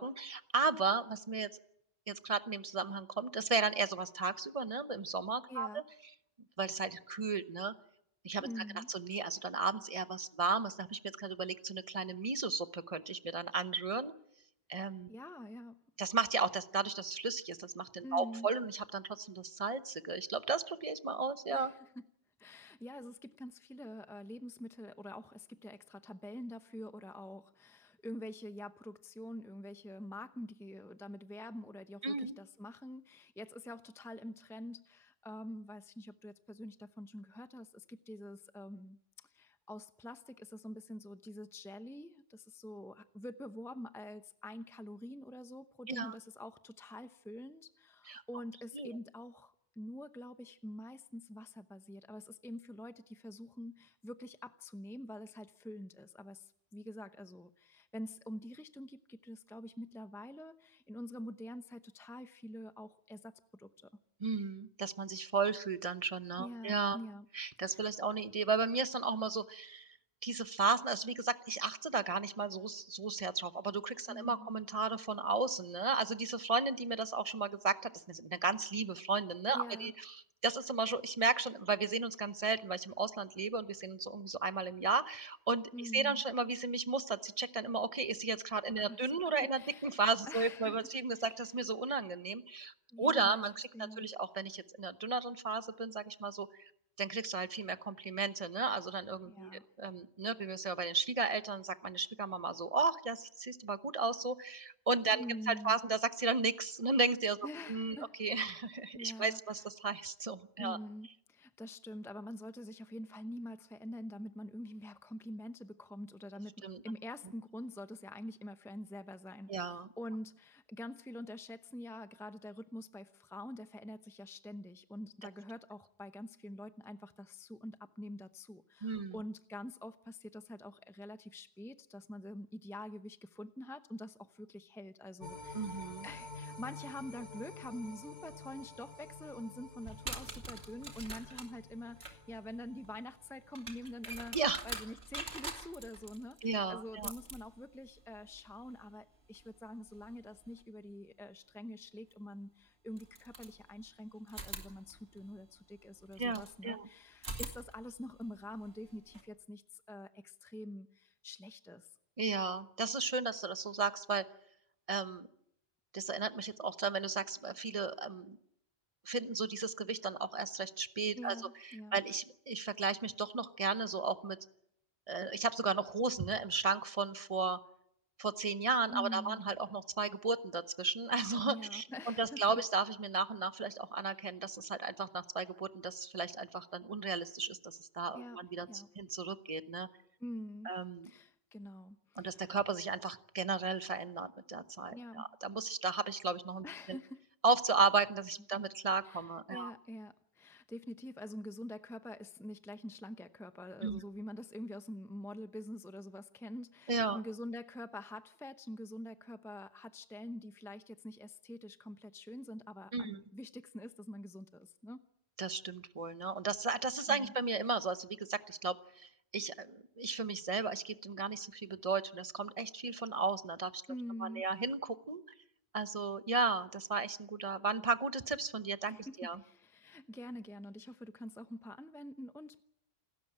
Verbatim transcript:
Aber was mir jetzt jetzt grad in dem Zusammenhang kommt, das wäre dann eher so was tagsüber, ne, im Sommer grade, Ja. weil es halt kühlt, ne? Ich habe jetzt grad gedacht Mhm. so: „Ne, also dann abends eher was Warmes.“ Da habe ich mir jetzt grad überlegt, so 'ne kleine Misosuppe könnte ich mir dann anrühren. Ähm, Ja, ja. das macht ja auch das dadurch, dass es flüssig ist, das macht den Bauch voll Mhm. und ich habe dann trotzdem das Salzige. Ich glaube, das probiere ich mal aus, ja. Ja, also es gibt ganz viele, äh, Lebensmittel oder auch es gibt ja extra Tabellen dafür oder auch irgendwelche, ja, Produktionen, irgendwelche Marken, die damit werben oder die auch wirklich Mhm. das machen. Jetzt ist ja auch total im Trend, ähm, weiß ich nicht, ob du jetzt persönlich davon schon gehört hast. Es gibt dieses, ähm aus Plastik ist das so 'n bisschen so dieses Jelly, das ist so wird beworben als ein Kalorien oder so pro Ding und Ja. das ist auch total füllend und ist Okay. eben auch nur, glaube ich, meistens wasserbasiert. Aber es ist eben für Leute, die versuchen, wirklich abzunehmen, weil es halt füllend ist. Aber es wie gesagt, also, wenn's um die Richtung gibt, gibt es, glaube ich, mittlerweile in unserer modernen Zeit total viele auch Ersatzprodukte. Mhm, dass man sich voll fühlt dann schon, ne? Ja, Ja, ja. das ist vielleicht auch 'ne Idee, weil bei mir ist dann auch immer so diese Phasen also, wie gesagt, ich achte da gar nicht mal so s so sehr drauf, aber du kriegst dann immer Mhm. Kommentare von außen, ne? Also, diese Freundin, die mir das auch schon mal gesagt hat, das ist 'ne 'ne ganz liebe Freundin, ne, aber die Ja. das ist immer schon ich merke schon weil wir sehen uns ganz selten, weil ich im Ausland lebe und wir sehen uns so irgendwie so einmal im Jahr und ich sehe dann Mhm. schon immer, wie sie mich mustert. Sie checkt dann immer: „Okay, ist sie jetzt grad in der Ach dünnen so. oder in der dicken Phase?“ So jetzt mal übertrieben gesagt, das ist mir so unangenehm. Ja, Oder ich man kriegt verstehe. natürlich auch, wenn ich jetzt in 'ner dünneren Phase bin, sage ich mal so, dann kriegst du halt viel mehr Komplimente, ne? Also, dann irgendwie, Ja. ähm, ne, wir sind ja bei den Schwiegereltern, sagt meine Schwiegermama so: „Och, ja, sie siehst aber gut aus so.“ Und dann gibt's halt Mhm. Phasen, da sagt sie dann nix und dann denkst du dir so: „Hm, okay, ich weiß, Ja. was das heißt“, so, ja. Mhm. Das stimmt, aber man sollte sich auf jeden Fall niemals verändern, damit man irgendwie mehr Komplimente bekommt oder Das damit stimmt im ersten Grund sollte es ja eigentlich immer für einen selber sein. Ja. Und ganz viele unterschätzen ja grade der Rhythmus bei Frauen, der verändert sich ja ständig und da Das gehört stimmt. auch bei ganz vielen Leuten einfach das Zu und Abnehmen dazu. Mhm. Und ganz oft passiert das halt auch relativ spät, dass man sein Idealgewicht gefunden hat und das auch wirklich hält. Also, Mhm. manche haben da Glück, haben 'n super tollen Stoffwechsel und sind von Natur aus super dünn und manche haben halt immer ja, wenn dann die Weihnachtszeit kommt, nehmen dann immer, Ja. weiß ich nicht, zehn Kilo zu oder so, ne? Ja, Also, da ja. muss man auch wirklich, äh, schauen, aber ich würde sagen, solange das nicht über die, äh, Stränge schlägt und man irgendwie körperliche Einschränkungen hat, also wenn man zu dünn oder zu dick ist oder so Ja, was, ne, ja. ist das alles noch im Rahmen und definitiv jetzt nichts, äh, extrem Schlechtes. Ja, das ist schön, dass du das so sagst, weil, ähm, das erinnert mich jetzt auch dran, wenn du sagst, äh, viele, ähm, finden so dieses Gewicht dann auch erst recht spät. Also, Ja, ja. weil ich ich vergleiche mich doch noch gerne so auch mit äh, ich habe sogar noch Hosen, ne, im Schrank von vor vor zehn Jahren, aber da waren Mhm. halt auch noch zwei Geburten dazwischen. Also Ja. und das, glaube ich, darf ich mir nach und nach vielleicht auch anerkennen, dass es halt einfach nach zwei Geburten dass es vielleicht einfach dann unrealistisch ist, dass es da Ja, irgendwann wieder z ja. hin zurückgeht, ne? Mhm. Ähm Genau. und dass der Körper sich einfach generell verändert mit der Zeit, Ja. ja. Da muss ich da habe ich, glaube ich, noch 'n bisschen aufzuarbeiten, dass ich damit klarkomme, ja. Ja, ja, definitiv. Also 'n gesunder Körper ist nicht gleich 'n schlanker Körper, also Mhm. so wie man das irgendwie aus'm Model-Business oder so was kennt. Ja. 'N gesunder Körper hat Fett, 'n gesunder Körper hat Stellen, die vielleicht jetzt nicht ästhetisch komplett schön sind, aber am Mhm. wichtigsten ist, dass man gesund ist, ne? Das stimmt wohl, ne? Und das das ist eigentlich bei Mhm. mir immer so. Also, wie gesagt, ich glaube, ich äh, ich für mich selber, ich gebe dem gar nicht so viel Bedeutung. Das kommt echt viel von außen. Da darf ich, glaube ich, noch mal Mhm. näher hingucken. Also, ja, das war echt 'n guter waren 'n paar gute Tipps von dir. Danke ich dir. Gerne, gerne und ich hoffe, du kannst auch 'n paar anwenden und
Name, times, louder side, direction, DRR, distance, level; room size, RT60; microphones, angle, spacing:
voice 1, 0.0-1.5 2.1-5.8 6.6-7.7 8.2-8.5 8.9-14.1 14.7-15.1 16.0-21.7 32.0-32.3 45.9-46.1 48.1-48.2 48.7-48.9 64.2-67.0 67.3-69.9 70.2-96.7 97.0-107.4 107.7-110.8 116.6-116.8 119.5-119.9 128.8-129.2 135.5-136.1 144.3-144.6 146.4-147.1 156.2-156.9 162.2-164.2 164.9-165.3 165.9-168.4 169.1-171.4 171.6-174.4 175.1-177.6 178.2-189.9 190.6-191.1 192.2-197.0 197.4-199.7 203.8-204.0 206.9-207.2 212.9-213.2 215.4-223.8 224.2-225.2 225.7-229.4, right 4 dB, 35° right, 12 dB, 1.0 m, -34 dB
voice 2, 5.5-5.8 8.4-8.9 15.1-15.8 18.0-18.5 21.5-22.0 22.4-39.0 39.3-63.9 66.4-67.3 67.6-67.9 74.1-74.5 79.5-79.9 85.7-86.2 88.6-90.9 91.1-91.3 92.9-93.4 93.7-94.1 99.3-99.6 105.1-105.8 107.4-108.4 108.9-109.4 110.6-144.4 144.6-161.9 171.1-172.0 178.9-179.4 181.4-182.4 188.1-188.4 188.7-188.9 190.2-190.7 191.0-192.6 194.9-195.3 196.6-197.2 199.0-215.0 217.1-217.3 223.9-224.5 228.9-232.6, left 1 dB, 5° left, 10 dB, 0.7 m, -46 dB
sound 1, 135.2-143.6 144.0-144.1, left 3 dB, 45° left, 1.8 m, -50 dB
sound 2, 139.8-150.6 152.1-152.2 152.9-153.9 154.3-156.6 157.1-159.2, right 2 dB, 80° right, 3.2 m, -47 dB
28.0 x 13.5 x 8.9 m, 0.74 s
omnidirectional pair, 1.1 m